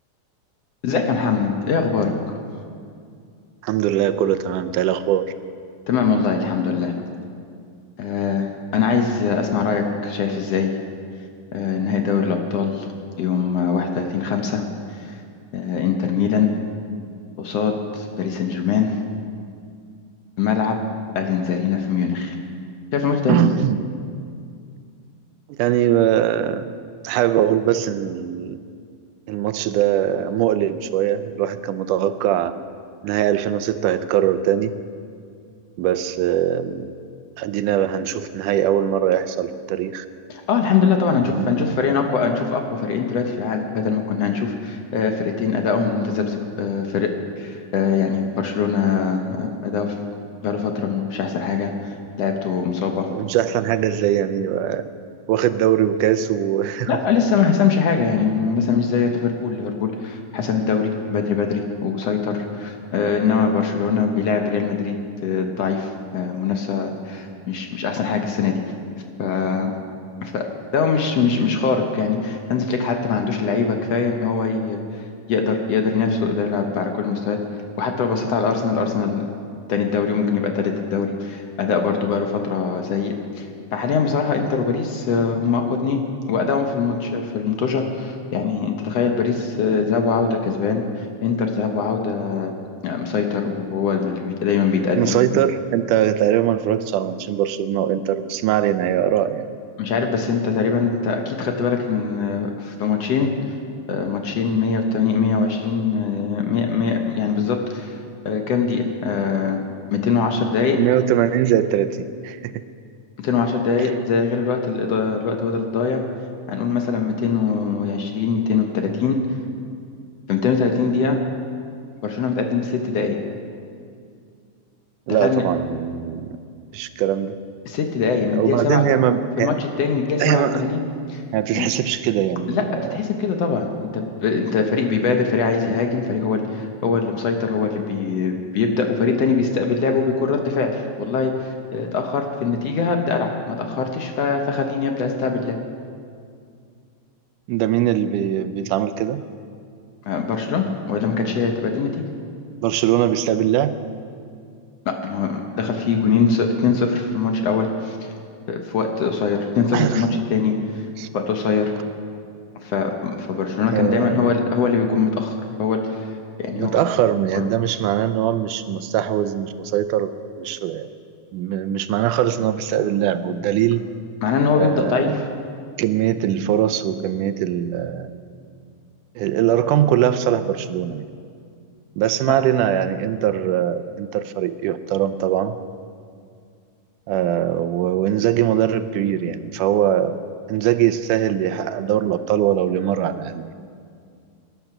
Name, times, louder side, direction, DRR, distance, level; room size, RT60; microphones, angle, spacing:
voice 1, 0.8-2.4 5.9-6.9 8.0-10.7 11.5-12.9 13.2-14.6 14.9-15.2 15.5-16.5 17.4-18.9 20.4-20.8 21.2-22.4 22.9-23.5 40.3-49.9 50.4-53.1 56.9-65.0 65.2-68.5 69.2-69.7 70.2-70.5 70.7-74.8 75.3-77.4 77.8-79.3 79.7-86.0 86.3-92.5 92.8-95.2 99.8-103.3 103.9-108.0 108.3-109.6 109.9-110.8 113.2-116.0 116.5-119.2 120.3-121.2 122.0-123.2 125.2-125.5 127.7-128.9 129.4-130.8 131.1-131.2 131.5-131.7 132.5-132.6 132.9-145.6 150.1-152.0 154.9-158.1 158.5-160.9 161.1-161.7 162.6-166.0 166.4-166.8 167.3-167.5 174.2-175.1, left 5 dB, 65° left, 4 dB, 1.8 m, -22 dB
voice 2, 3.6-5.3 23.3-23.8 25.6-26.6 27.0-28.6 29.3-32.5 33.0-34.8 35.8-36.9 37.4-40.1 41.1-41.7 53.1-54.8 55.3-56.9 94.9-99.5 110.7-112.0 112.2-112.6 113.8-113.9 125.1-126.3 126.7-127.4 128.3-129.5 130.2-130.6 131.3-133.0 147.5-149.2 152.6-153.8 159.7-160.2 161.0-161.1 163.7-164.4 166.5-170.1 170.4-170.9 171.3-173.8 174.6-175.2 175.8-178.1 179.2-181.0 182.0-185.6 187.1-190.2 190.5-193.5, right 11 dB, 85° right, 12 dB, 2.2 m, -21 dB
19.5 x 10.5 x 5.9 m, 2.3 s
omnidirectional pair, 3.5 m